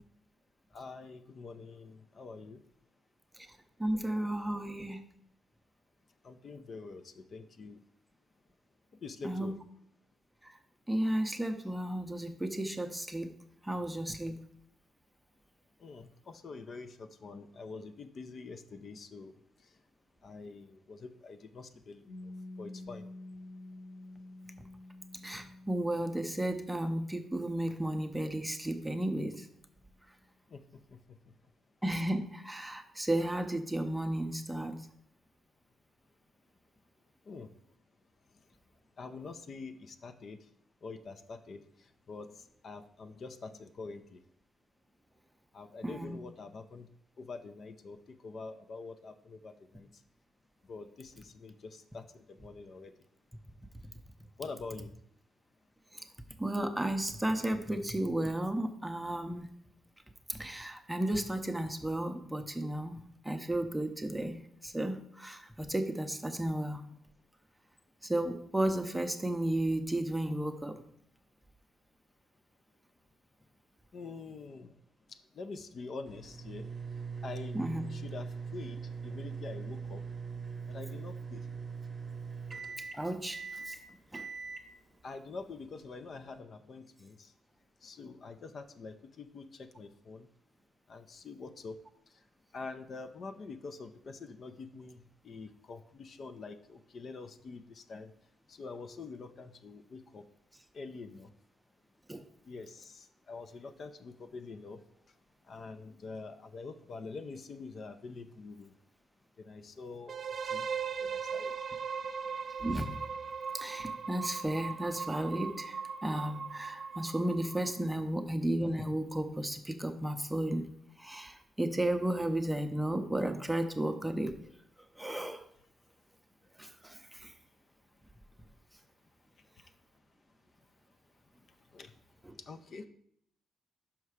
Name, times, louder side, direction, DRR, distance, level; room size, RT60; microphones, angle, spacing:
voice 1, 0.7-2.6 6.2-7.8 9.0-9.6 15.8-19.3 20.2-22.3 22.6-23.0 30.5-30.6 30.9-31.0 37.3-37.5 39.0-40.4 40.8-41.6 42.1-42.3 42.6-44.2 45.5-46.9 47.2-49.9 50.7-52.9 54.4-54.9 73.9-74.7 75.3-76.7 77.2-80.0 80.7-81.4 85.0-87.3 87.8-90.3 90.9-91.8 92.5-98.1 98.5-100.2 100.7-101.3 102.5-104.8 105.5-108.7 109.4-110.1 110.4-110.7 111.0-111.5 131.7-131.9 132.5-132.9, left 4 dB, 50° left, 7 dB, 0.5 m, -46 dB
voice 2, 3.8-5.0 9.2-9.5 10.4-10.6 10.9-13.3 13.6-14.4 25.2-29.4 31.8-34.7 45.8-46.2 56.4-59.5 60.3-63.0 63.2-64.4 64.6-66.8 68.0-70.8 77.5-77.9 82.9-83.4 83.7-83.8 84.1-84.3 102.1-102.2 112.6-113.0 113.5-115.8 116.0-120.7 121.0-124.4 125.0-125.4 126.6-127.3, right 1 dB, 10° right, 7 dB, 0.6 m, -33 dB
Piano, 22.0-29.3, left 2 dB, 80° left, 2.6 m, -50 dB
sound 1, 76.1-86.4, right 5 dB, 30° right, 0.9 m, -42 dB
sound 2, 110.1-117.9, right 6 dB, 50° right, 0.4 m, -39 dB
5.8 x 5.4 x 4.8 m, 0.70 s
cardioid pair, 115°, 0 cm